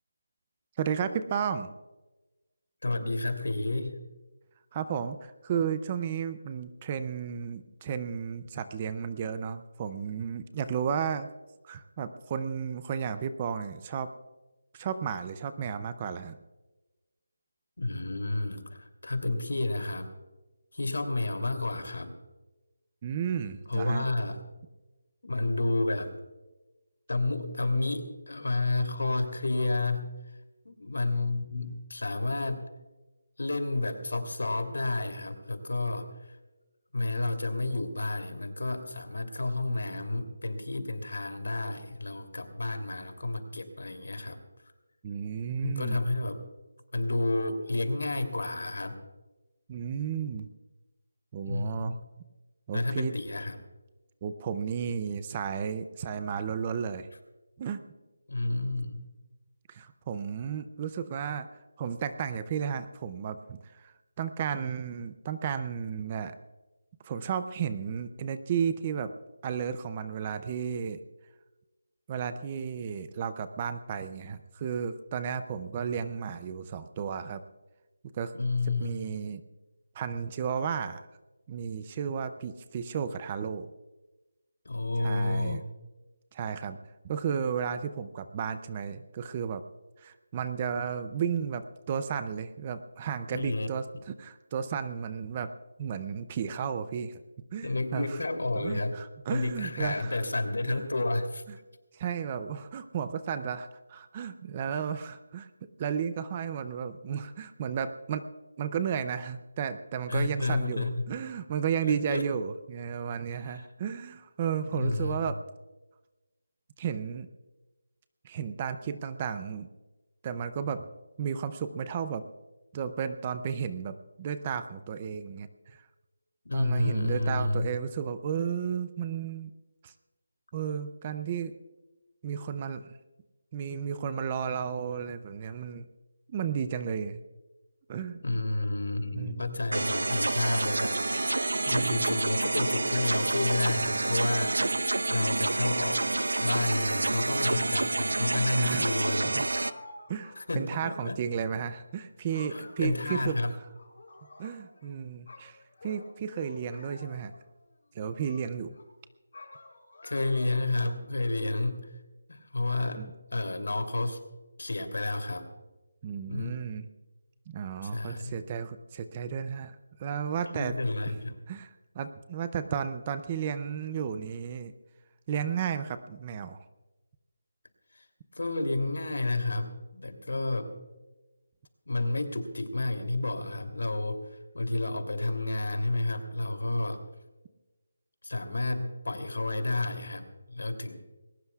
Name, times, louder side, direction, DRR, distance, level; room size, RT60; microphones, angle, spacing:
voice 1, 0.8-1.7 4.7-11.3 11.6-14.1 14.7-16.3 23.0-24.1 45.0-46.0 49.7-50.5 51.3-51.9 52.7-53.1 54.2-57.1 57.6-57.8 59.7-61.5 61.8-66.3 67.0-69.1 69.4-71.0 72.1-77.4 78.1-78.3 78.8-79.4 79.9-81.0 81.5-83.7 85.0-85.6 86.3-86.8 87.0-89.6 90.0-95.5 95.8-97.2 97.5-98.2 98.6-100.2 100.7-100.8 101.9-105.5 105.8-108.3 108.6-115.4 116.8-117.3 118.2-119.7 120.2-120.9 121.2-122.2 122.7-125.9 126.5-129.5 129.8-129.9 130.5-131.5 132.2-133.0 133.5-135.9 136.3-137.2 137.9-138.2 139.1-139.6 141.7-142.2 148.5-148.9 149.3-149.4 150.1-153.4 154.4-157.3 157.9-158.7 163.0-163.1 166.0-166.9 167.5-170.7 171.1-171.2 171.5-174.7 175.3-176.6, right 7 dB, 15° right, 11 dB, 0.4 m, -33 dB
voice 2, 2.8-4.0 17.8-20.1 20.7-22.1 23.7-24.4 25.2-26.1 27.1-30.1 30.6-32.6 33.4-36.0 36.9-44.4 45.6-46.4 46.9-49.0 51.5-52.1 52.7-53.6 58.3-59.0 78.3-78.9 84.6-85.7 93.3-93.7 97.6-99.0 99.3-101.4 110.1-111.1 112.1-112.3 114.7-115.2 126.4-127.7 138.2-141.0 141.7-146.0 146.4-149.3 150.4-151.2 152.5-153.5 160.0-161.9 162.3-163.0 163.3-164.2 164.6-165.5 166.3-166.6 167.8-168.4 170.5-171.4 177.9-178.0 178.4-180.7 181.9-184.2 184.5-187.0 188.2-191.0, left 2 dB, 75° left, 7 dB, 2.8 m, -30 dB
sound 1, 139.7-149.7, right 2 dB, 75° right, 0.8 m, -28 dB
sound 2, 149.3-150.4 150.8-150.9 151.7-152.0 152.3-153.3 153.7-155.0 155.3-157.5 158.0-158.9 159.3-160.6, left 2 dB, 45° left, 4.6 m, -50 dB
21.0 x 19.0 x 2.3 m, 1.1 s
figure-of-eight pair, 180°, 0 cm